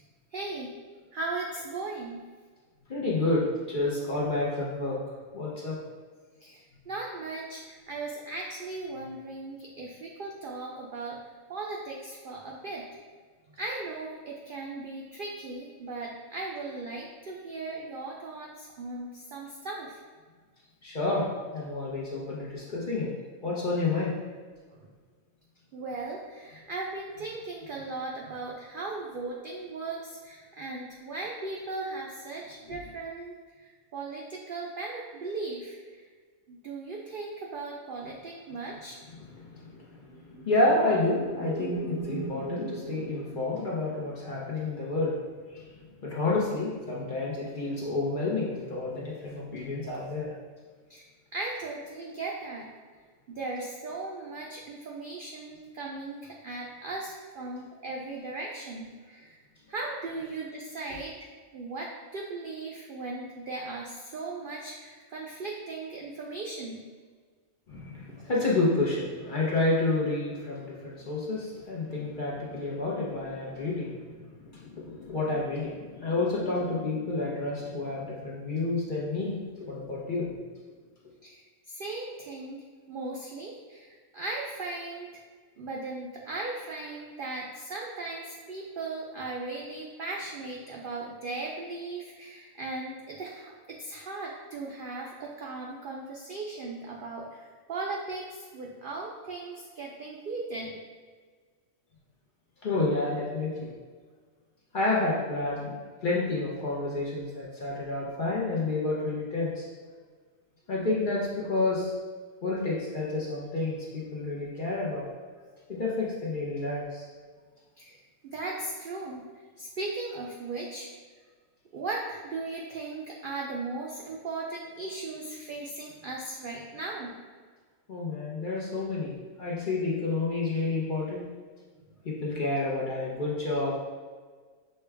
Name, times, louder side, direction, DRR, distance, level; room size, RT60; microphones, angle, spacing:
voice 1, 0.3-0.7 1.1-2.2 6.4-6.6 6.9-11.2 11.5-12.8 13.6-20.0 24.7-24.8 25.7-36.1 36.5-39.0 50.9-51.1 51.3-52.7 53.3-59.4 59.7-66.8 81.2-81.4 81.7-85.2 85.6-100.7 117.8-118.0 118.2-119.2 119.6-120.9 121.7-127.1, right 3 dB, 80° right, -2 dB, 0.4 m, -37 dB
voice 2, 2.9-5.8 20.8-23.1 23.4-24.1 32.7-32.8 39.1-45.2 45.5-45.7 46.0-50.3 67.7-80.4 102.6-103.7 104.7-109.7 110.7-111.9 112.4-115.1 115.7-117.0 127.9-131.3 132.0-133.8, left 2 dB, 45° left, -5 dB, 0.7 m, -30 dB
sound 1, 40.0-44.1, right 3 dB, 10° right, 0.9 m, -38 dB
6.5 x 2.2 x 3.4 m, 1.5 s
omnidirectional pair, 1.5 m